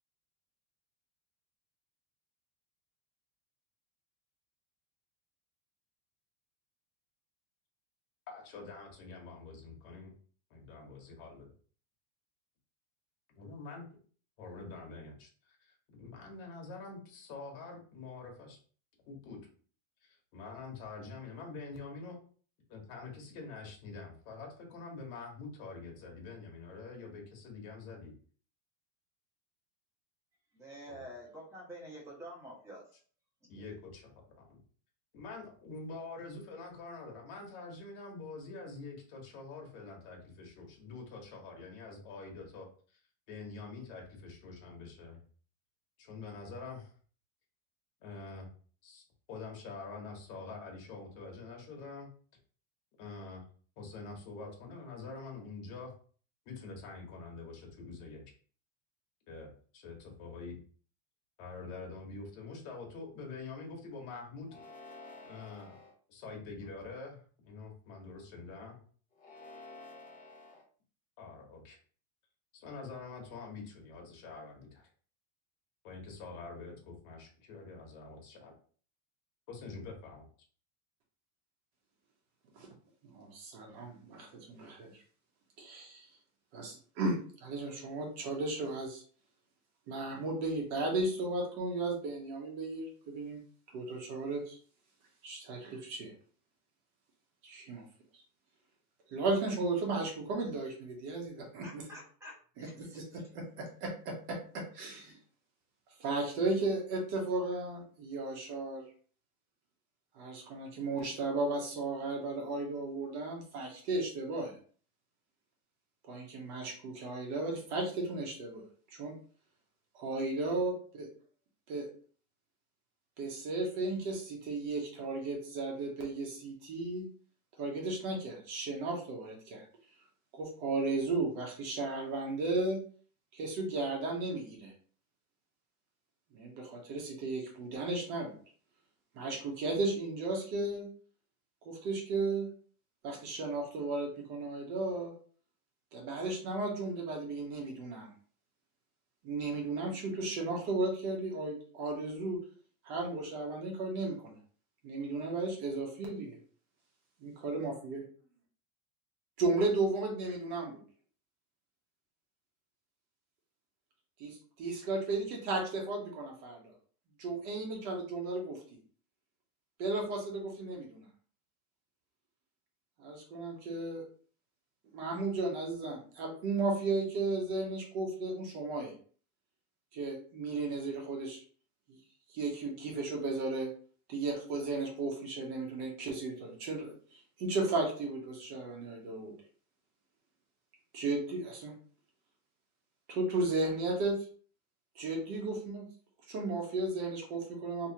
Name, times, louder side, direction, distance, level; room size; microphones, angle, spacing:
voice 1, 8.3-10.1 10.5-11.5 13.4-13.8 14.4-15.3 15.6-18.6 19.1-19.4 20.0-22.2 22.7-28.1 30.9-31.1 33.5-34.6 35.1-42.7 43.3-45.2 46.0-46.9 48.0-48.5 48.8-52.1 53.0-53.4 53.8-55.9 56.4-58.2 59.3-60.6 61.4-64.5 65.2-65.8 66.1-68.8 71.2-71.8 72.5-74.9 75.8-78.5 79.5-80.3, left 4 dB, 50° left, 1.4 m, -46 dB
voice 2, 30.5-32.8 33.4-33.6 101.6-103.2, equal, 5° right, 1.0 m, -49 dB
sound 1, 64.4-65.9 66.6-67.1 69.1-70.6, left 2 dB, 20° left, 0.7 m, -51 dB
voice 3, 83.1-84.9 85.6-86.0 86.5-89.0 89.9-93.4 93.7-94.6 95.2-96.1 97.4-97.8 99.1-101.8 102.6-105.1 106.0-108.8 110.2-114.5 116.1-118.6 118.9-119.1 119.9-120.7 121.7-121.9 123.2-127.1 127.6-129.6 130.3-132.8 133.3-134.7 136.3-138.3 139.1-140.9 141.6-142.5 143.0-145.1 145.9-148.1 149.2-152.4 152.8-154.4 154.8-156.4 157.2-158.0 159.4-160.8 164.2-166.7 167.2-168.6 169.8-171.1 173.0-174.0 174.9-178.9 179.9-181.4 181.9-182.0 182.3-183.7 184.1-189.3 190.9-191.7 193.1-194.2 195.0-195.9 196.3-197.9, right 2 dB, 55° right, 1.3 m, -35 dB
3.2 x 3.1 x 2.9 m
supercardioid pair, 160°, 42 cm